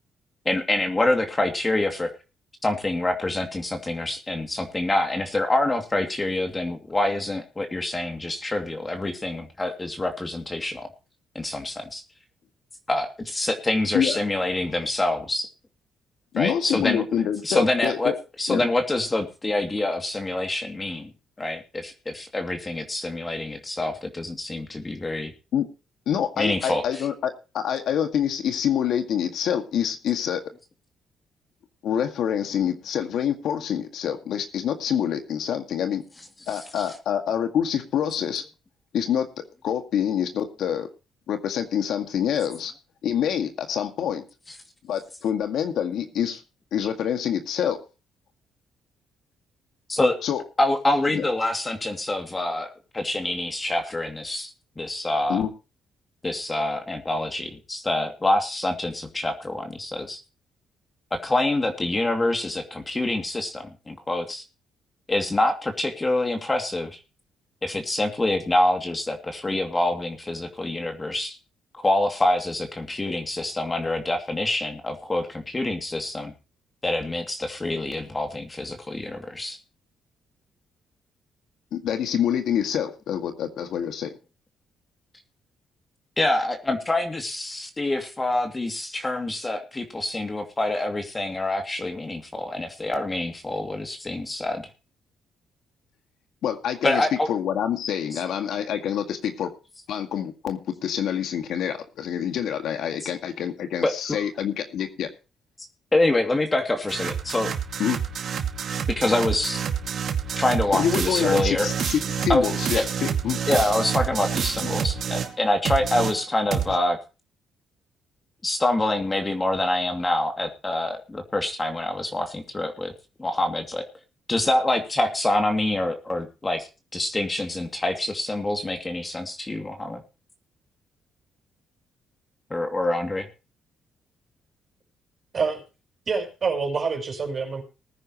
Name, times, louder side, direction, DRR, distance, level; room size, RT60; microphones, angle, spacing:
voice 1, 0.4-2.1 2.6-10.9 11.3-12.0 12.9-15.5 16.4-17.0 17.4-21.1 21.4-25.3 26.4-27.1 36.8-36.9 49.9-50.2 50.6-55.4 56.2-60.2 61.1-64.4 65.1-67.0 67.6-71.4 71.8-76.3 76.8-79.6 86.2-94.6 96.8-97.3 98.1-98.2 103.0-103.1 103.8-103.9 105.9-107.5 108.7-109.6 110.4-111.7 112.3-112.4 112.7-112.8 113.5-117.0 118.4-122.9 123.2-123.8 124.3-130.0 132.5-133.3, left 2 dB, 20° left, 5 dB, 2.6 m, -26 dB
voice 2, 16.3-18.1 18.5-18.6 25.5-25.7 26.1-30.4 31.8-36.0 36.5-38.4 38.9-39.3 39.6-40.9 41.3-42.7 43.0-44.3 44.9-46.4 46.7-47.8 50.2-50.4 51.1-51.2 55.3-55.5 81.7-84.1 96.4-99.5 99.9-105.1 107.8-108.0 110.7-113.4, left 9 dB, 75° left, 6 dB, 2.0 m, -26 dB
sound 1, 106.9-115.4 115.7-116.8, right 7 dB, 60° right, 2.2 m, -28 dB
voice 3, 136.1-137.6, right 5 dB, 45° right, 3 dB, 5.3 m, -26 dB
20.0 x 9.8 x 3.1 m, 0.31 s
cardioid pair, 90°, 0 cm